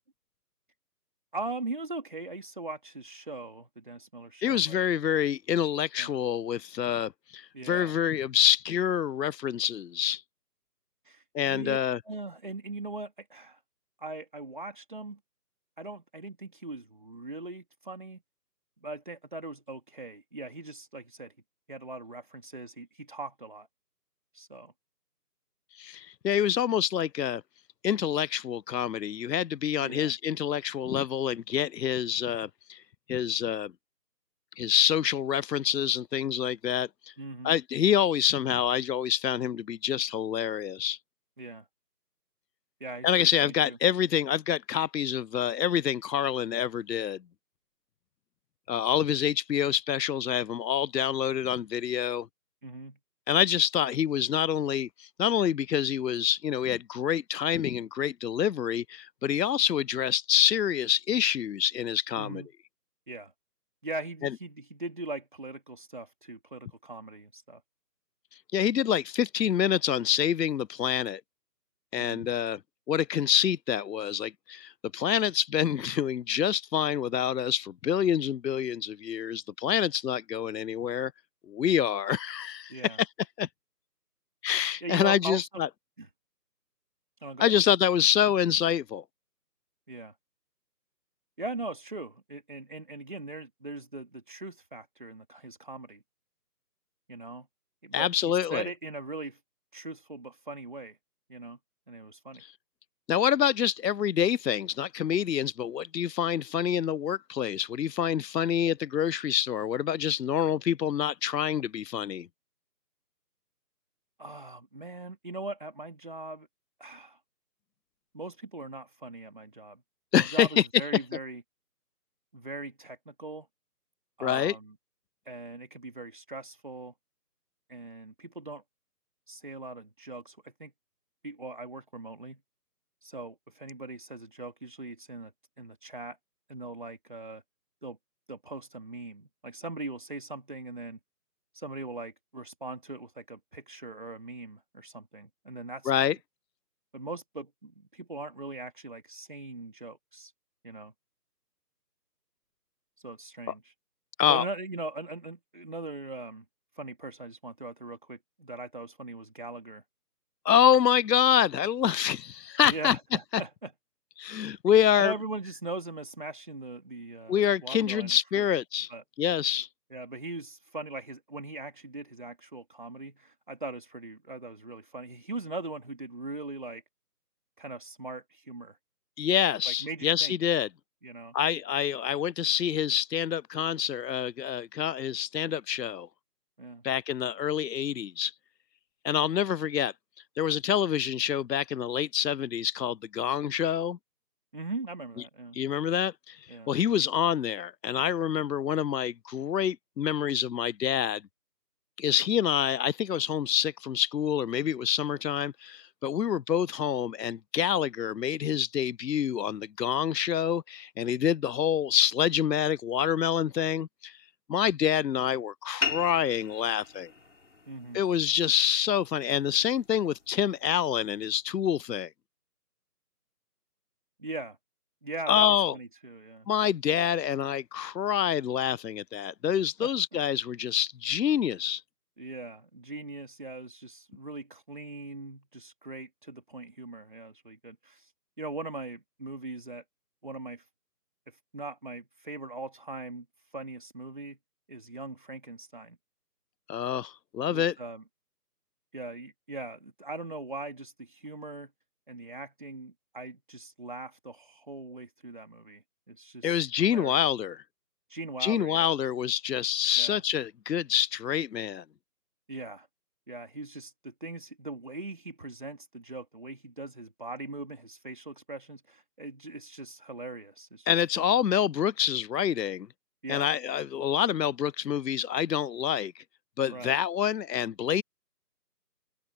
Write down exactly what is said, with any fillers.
Um, he was okay. I used to watch his show, the Dennis Miller He Show, was but very, very yeah, intellectual with uh, very, yeah, very obscure references. And yeah, uh, and and you know what? I I, I watched him. I don't. I didn't think he was really funny, but I think I thought it was okay. Yeah, he just like you said, he, he had a lot of references. He he talked a lot. So yeah, he was almost like a intellectual comedy. You had to be on yeah, his intellectual level and get his uh, his uh, his social references and things like that. hmm I he always somehow I always found him to be just hilarious. yeah, yeah. He's And like I pretty say, I've funny got too. everything. I've got copies of uh, everything Carlin ever did. Uh, all of his H B O specials, I have them all downloaded on video. hmm And I just thought he was not only not only because he was, you know, he had great timing and great delivery, but he also addressed serious issues in his hmm comedy. Yeah, yeah. He And he he did do like political stuff too, political comedy and stuff. yeah, he did like fifteen minutes on saving the planet. And hmm uh, what a conceit that was. Like the planet's been doing just fine without us for billions and billions of years. The planet's not going anywhere. We are. Yeah, yeah. You And know, I just also. thought Oh, go I ahead. just thought that was so insightful. Yeah. Yeah, no, it's true. It, and and and again, there's there's the the truth factor in the co- his comedy, you know, Eh, but he said Absolutely. it in a really f- truthful but funny way, you know, and it was funny. Now, what about just everyday things, not comedians, but what do you find funny in the workplace? What do you find funny at the grocery store? What about just normal people not trying to be funny? Oh man, you know what? At my job, most people are not funny at my job. My job is very, very, very technical, Right? um, and it can be very stressful, and people don't say a lot of jokes. I think, pe- well, I work remotely. So if anybody says a joke, usually it's in the in the chat, and they'll like uh they'll they'll post a meme. Like somebody will say something, and then somebody will like respond to it with like a picture or a meme or something, and then that's funny. Right? But most but people aren't really actually like saying jokes, you know. So it's strange. But Oh, another, you know, an, an, an- another um funny person I just want to throw out there real quick that I thought was funny was Gallagher. oh my God. I love Yeah. we I know are everyone just knows him as smashing the the, uh, we are kindred watermelon fruit, spirits. but Yes. yeah, but he was funny, like, his when he actually did his actual comedy, I thought it was pretty I thought it was really funny. He was another one who did really, like, kind of smart humor, like, Yes. made you Yes, he think, did. you know? I I I went to see his stand-up concert, uh, g- uh, co- his stand-up show Yeah. back in the early eighties. And I'll never forget, there was a television show back in the late seventies called The Gong Show. Mhm, I remember Y- that, yeah, You remember that? yeah. Well, he was on there. And I remember one of my great memories of my dad is he and I, I think I was homesick from school or maybe it was summertime, but we were both home and Gallagher made his debut on The Gong Show and he did the whole sledge-o-matic watermelon thing. My dad and I were crying laughing. It Mhm. was just so funny, and the same thing with Tim Allen and his Tool thing. Yeah. Yeah, that was Oh, funny too, yeah. my dad and I cried laughing at that. Those those guys were just genius. Yeah, genius, yeah, it was just really clean, just great to the point humor, yeah, it was really good. You know, one of my movies that one of my f if not my favorite all-time funniest movie is Young Frankenstein Oh, love with, it. um yeah, y yeah, I don't know why, just the humor and the acting, I just laughed the whole way through that movie. It's It was just Gene hilarious. Wilder. Gene Gene Wilder, yeah, Wilder was just yeah, such a good straight man. yeah, yeah, he's just the things the way he presents the joke, the way he does his body movement, his facial expressions, it j it's just hilarious. It's And just it's funny. all Mel Brooks's writing, and Yeah, I I a lot of Mel Brooks movies I don't like, but right. that one and Blade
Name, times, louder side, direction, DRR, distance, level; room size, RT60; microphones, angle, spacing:
voice 1, 1.3-4.8 6.0-6.2 7.5-7.9 11.0-11.8 12.1-13.6 14.0-15.2 15.8-18.2 18.8-21.3 21.7-23.7 24.3-24.7 29.8-30.2 37.2-37.6 41.4-41.7 42.8-43.8 52.6-53.0 62.2-62.5 63.1-63.3 63.8-67.6 72.0-72.2 82.7-83.0 84.8-85.5 86.0-86.1 87.2-87.6 89.9-90.1 91.4-96.0 97.1-97.5 97.8-99.4 99.7-101.0 101.3-101.6 101.9-102.4 114.2-116.5 116.8-117.2 118.1-119.8 120.2-121.4 122.3-123.5 124.2-124.7 125.2-126.9 127.7-128.6 129.3-130.7 131.2-132.4 133.0-135.3 135.6-136.2 136.5-137.4 137.8-138.0 138.3-141.0 141.5-146.2 146.9-150.3 150.6-150.9 153.0-153.7 154.3-156.4 156.7-159.8 162.6-163.7 165.0-168.5 168.9-169.0 169.9-176.8 177.6-178.8 179.7-180.3 181.0-181.3 186.6-186.8 194.5-195.6 196.5-196.7 217.7-218.0 224.2-224.6 225.0-226.5 229.8-230.2 232.2-238.1 238.4-239.8 240.2-240.7 241.3-244.4 244.7-246.0 247.5-248.0 248.9-251.7 252.1-257.2 258.1-258.9 260.0-260.2 262.5-262.9 263.3-271.0 273.2-273.5 276.7-277.0, right 2 dB, 30° right, 2.7 m, -40 dB
voice 2, 4.4-10.2 11.3-12.0 25.8-27.4 27.8-32.8 33.1-33.7 34.6-36.9 37.4-41.0 43.0-47.2 48.7-52.3 53.3-62.4 68.5-71.2 71.9-72.6 72.9-81.1 81.5-83.1 83.4-83.5 84.4-85.7 87.4-89.0 97.9-98.7 103.1-112.3 120.1-120.6 124.2-124.5 145.9-146.2 154.2-154.4 160.5-163.0 163.3-163.4 164.2-165.1 167.3-168.9 169.2-169.7 179.2-180.7 181.3-186.1 186.8-188.3 189.0-189.9 190.4-194.0 195.5-196.4 196.7-201.2 202.0-214.2 214.5-217.1 217.9-222.1 225.3-225.7 226.5-231.8 246.7-247.7 256.4-257.6 258.4-261.8 270.9-272.9 273.3-276.2 276.6-278.0, left 9 dB, 85° left, 0.6 m, -27 dB
sound 1, 215.8-220.8, left 5 dB, 45° left, 5.6 m, -38 dB
open air
figure-of-eight pair, 180°, 49 cm